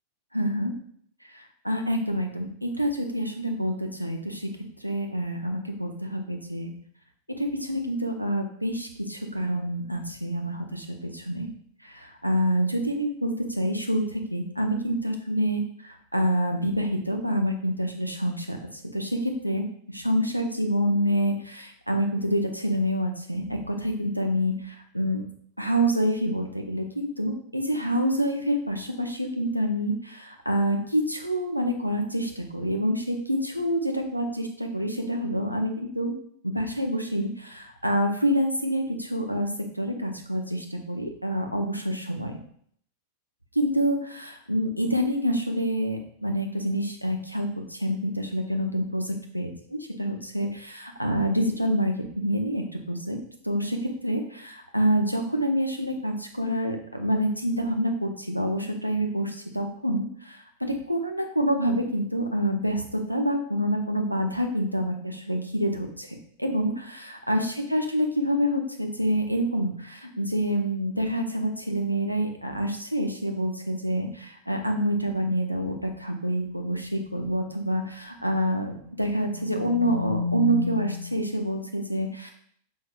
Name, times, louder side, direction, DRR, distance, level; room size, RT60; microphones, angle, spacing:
voice 1, 0.3-0.7 1.3-4.5 4.8-6.7 7.4-11.5 11.8-25.3 25.6-36.1 36.4-42.3 43.6-49.1 49.3-53.2 53.4-66.1 66.4-82.3, equal, 90° right, 4 dB, 0.5 m, -27 dB
sound 1, 78.8-81.3, left 5 dB, 25° left, 1.1 m, -31 dB
5.3 x 3.6 x 2.3 m, 0.64 s
figure-of-eight pair, 90°, 0 cm